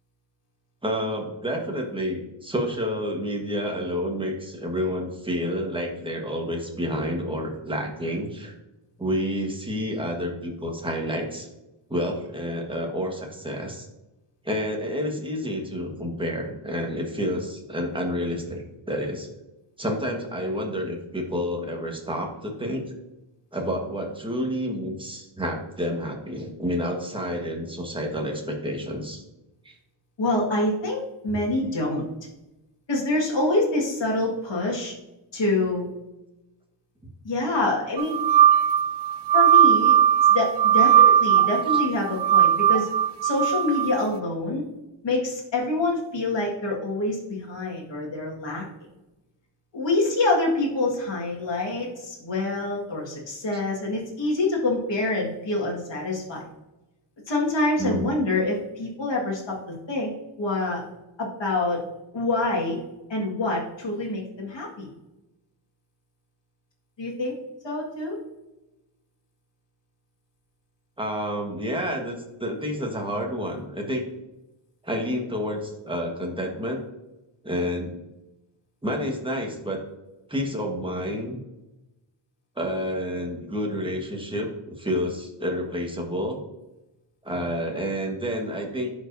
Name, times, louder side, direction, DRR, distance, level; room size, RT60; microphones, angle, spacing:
voice 1, 0.8-8.5 9.0-11.5 11.9-13.9 14.4-19.3 19.8-22.8 23.5-29.2 29.6-29.7 57.8-58.1 71.0-74.0 74.8-76.8 77.4-77.9 78.8-79.8 80.3-81.4 82.6-86.4 87.2-88.9, equal, 10° right, 1 dB, 1.4 m, -29 dB
voice 2, 30.2-32.0 32.9-34.9 35.3-35.9 37.2-38.2 39.3-39.9 40.3-42.9 43.2-44.6 45.0-48.6 49.7-56.4 57.3-59.6 59.9-60.1 60.4-60.8 61.2-61.8 62.1-62.8 63.1-64.9 67.0-67.3 67.6-68.2, left 2 dB, 60° left, -3 dB, 1.9 m, -26 dB
sound 1, 38.0-44.0, right 10 dB, 55° right, 0.5 m, -18 dB
11.0 x 5.0 x 2.7 m, 0.97 s
wide cardioid pair, 100°, 48 cm